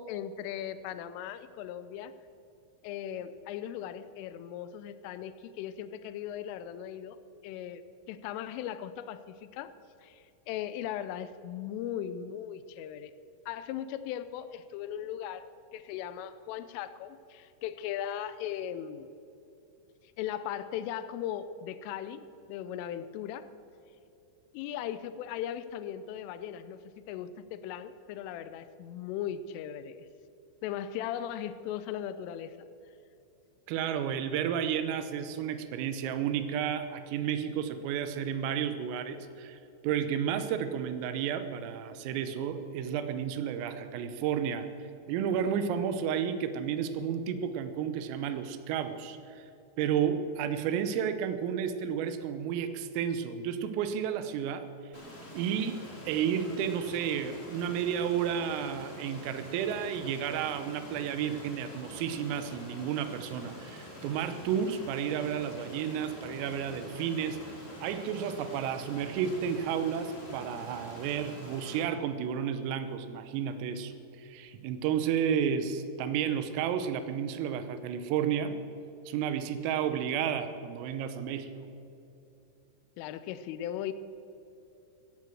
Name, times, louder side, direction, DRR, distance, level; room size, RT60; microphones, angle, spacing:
voice 1, 0.0-2.1 2.8-7.2 7.4-9.7 10.0-13.1 13.5-19.1 20.2-23.5 24.5-30.1 30.6-32.6 83.0-83.9, left 10 dB, 85° left, 13 dB, 3.1 m, -38 dB
voice 2, 33.7-44.7 45.1-49.5 49.8-54.7 55.3-67.4 67.8-78.6 79.1-81.5, right 8 dB, 85° right, 10 dB, 3.6 m, -32 dB
Stream, 54.9-71.8, left 1 dB, 20° left, 1.7 m, -46 dB
15.5 x 10.5 x 7.7 m, 2.8 s
omnidirectional pair, 5.9 m